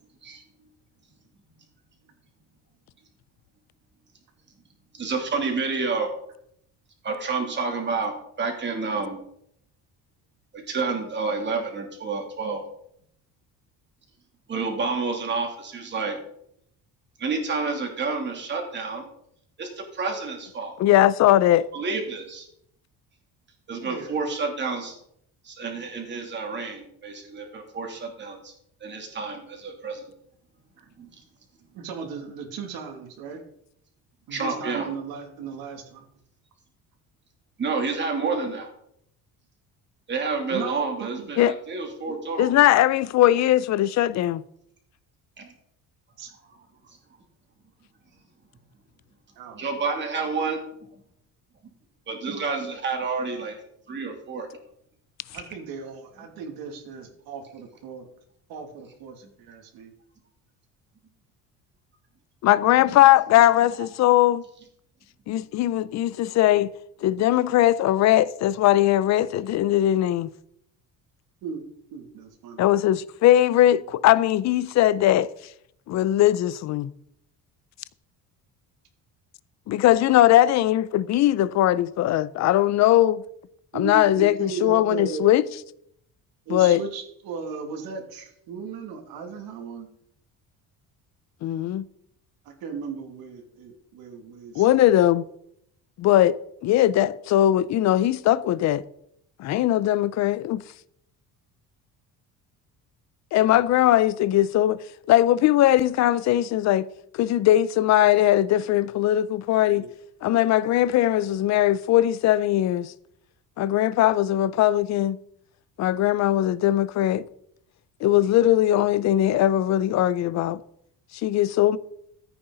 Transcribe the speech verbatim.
There's a funny video of Trump talking about back in um, like two thousand eleven or twelve, when Obama was in office. He was like, anytime there's a government shutdown, it's the president's fault. Yeah, I saw that. Believe this. There's been four shutdowns in, in his uh, reign, basically. There have been four shutdowns in his time as a president. We're talking about the, the two times, right? Trump, yeah. In the, la in the last time. No, he's had more than that. They haven't been no. long, but it's been, yeah. I think it was four total. It's not every four years for the shutdown. Joe Biden had one, but this guy's had already like three or four. I think they all. I think this is all for the course. All for the course, if you ask me. My grandpa, God rest his soul, used, he was used to say the Democrats are rats. That's why they have rats at the end of their name. That's funny. That was his favorite. I mean, he said that religiously. Because, you know, that didn't used to be the party for us. I don't know. I'm not exactly sure when it switched. But it switched, uh, was that Truman or Eisenhower? Mm-hmm. I can't remember where it, where it was. One of them. But, yeah, that, so, you know, he stuck with that. I ain't no Democrat. And my grandma used to get so, like, when people had these conversations, like, could you date somebody that had a different political party? I'm like, my grandparents was married forty-seven years. My grandpa was a Republican. My grandma was a Democrat. It was literally the only thing they ever really argued about. She gets so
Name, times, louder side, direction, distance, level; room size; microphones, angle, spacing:
voice 1, 4.9-6.1 7.0-9.2 10.5-12.6 14.5-16.2 17.2-19.1 19.6-20.8 21.7-22.5 23.7-24.9 25.4-28.5 28.8-30.1 31.0-31.2 34.3-34.9 37.6-38.7 40.1-42.5 45.4-45.5 49.5-50.6 52.1-53.6 53.9-54.5 55.3-55.4, right 4 dB, 30° right, 2.8 m, -29 dB
voice 2, 20.8-21.6 41.4-41.6 42.4-44.4 62.4-64.4 65.3-66.7 67.0-70.3 72.6-75.3 75.9-76.9 79.7-83.2 83.7-85.4 86.5-86.8 91.4-91.8 94.6-95.2 96.0-96.4 96.6-98.8 99.4-100.6 103.3-104.8 105.1-106.9 107.1-109.8 110.2-112.9 113.6-115.2 115.8-117.3 118.0-120.6 121.1-121.8, left 13 dB, 50° left, 0.5 m, -20 dB
voice 3, 23.8-24.1 30.8-30.9 31.7-33.4 34.3-36.1 40.5-41.3 46.2-46.3 49.4-49.7 55.3-58.1 58.5-59.9 71.4-71.6 71.9-72.6 83.7-85.3 86.5-89.9 92.4-94.9 109.7-109.9, right 5 dB, 80° right, 2.6 m, -36 dB
14.5 x 8.9 x 3.9 m
cardioid pair, 155°, 37 cm